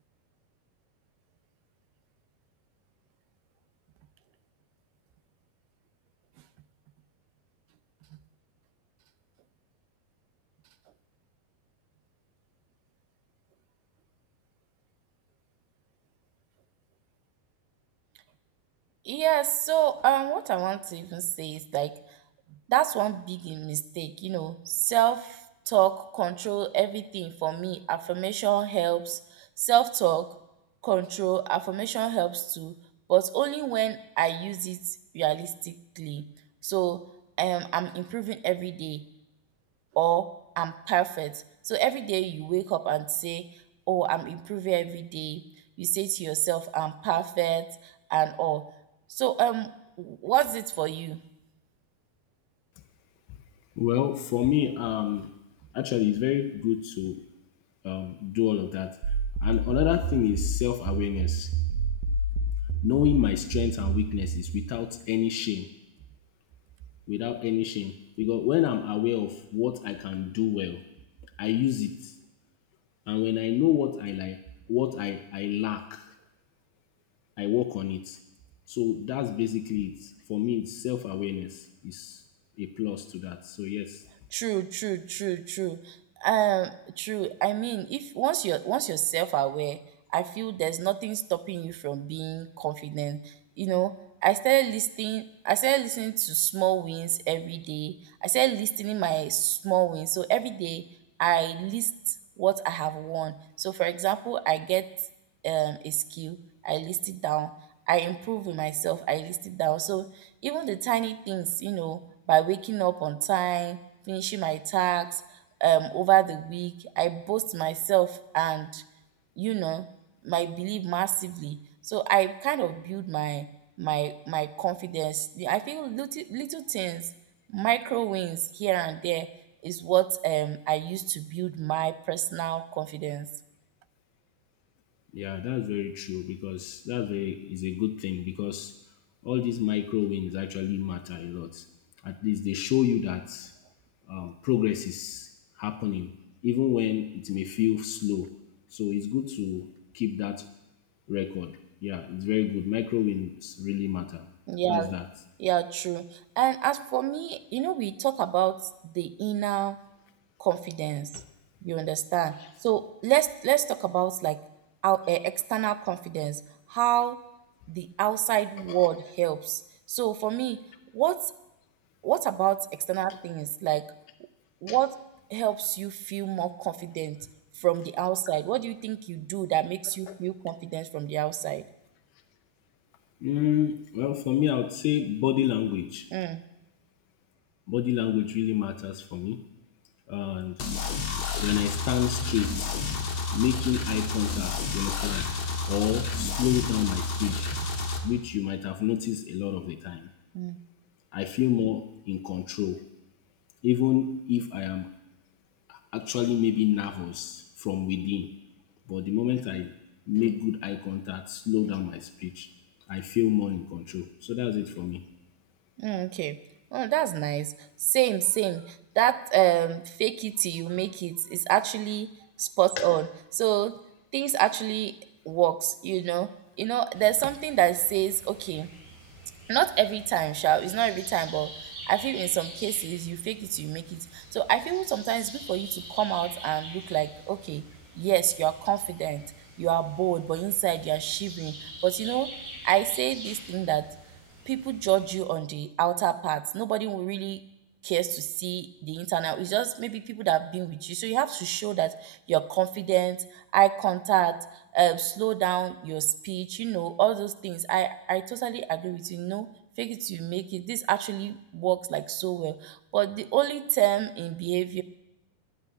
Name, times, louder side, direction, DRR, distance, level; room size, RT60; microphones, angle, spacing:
voice 1, 19.1-21.9 22.7-25.4 25.7-30.3 30.8-32.7 33.1-34.8 35.1-36.3 36.6-37.0 37.4-39.0 40.0-40.3 40.6-41.3 41.7-43.5 43.9-45.4 45.8-48.6 49.1-49.7 50.0-51.2 84.3-89.8 90.1-93.9 94.2-100.8 101.2-104.9 105.4-106.4 106.6-107.5 107.9-112.0 112.3-113.8 114.1-115.2 115.6-118.8 119.4-119.9 120.2-121.6 121.8-123.5 123.8-127.1 127.5-129.3 129.6-133.3 154.5-154.9 155.4-158.6 158.8-159.8 160.4-161.1 161.6-162.4 162.6-164.4 164.8-166.4 166.7-167.2 167.7-169.6 169.9-170.6 170.9-171.2 172.0-173.9 174.6-174.9 175.3-177.2 177.6-181.6 186.1-186.4 200.4-200.6 215.8-216.4 216.7-222.1 222.4-223.1 223.3-223.8 224.1-225.0 225.3-226.3 226.6-228.7 229.5-237.7 238.0-239.2 239.6-242.3 242.6-243.9 244.5-247.4 247.8-254.4 254.7-259.5 259.8-264.8, right 15 dB, 85° right, 12 dB, 2.6 m, -27 dB
voice 2, 53.8-55.3 55.7-57.2 57.8-58.9 59.4-61.5 62.8-65.7 67.1-70.8 71.4-72.2 73.1-74.4 74.7-76.1 77.4-78.2 78.7-82.2 82.6-84.0 135.1-138.7 139.3-141.7 142.0-143.5 144.1-145.3 145.6-146.1 146.4-148.4 148.7-149.7 149.9-150.5 151.1-154.2 154.7-155.1 168.7-168.9 174.7-174.8 180.1-180.2 183.2-186.1 187.7-189.4 190.1-190.6 191.4-192.7 193.3-195.3 195.7-197.5 198.0-200.1 201.1-202.8 203.6-204.9 205.7-208.3 208.9-209.7 210.1-212.5 212.9-215.0 222.8-222.9, left 13 dB, 80° left, 7 dB, 2.5 m, -28 dB
sound 1, 59.0-64.5, right 2 dB, 65° right, 2.5 m, -28 dB
sound 2, 190.6-198.0, left 4 dB, 55° left, 2.3 m, -30 dB
upland-forest-surround-sound-rear, 226.9-245.2, right 1 dB, 40° right, 6.4 m, -45 dB
11.5 x 11.0 x 9.3 m, 0.89 s
omnidirectional pair, 4.4 m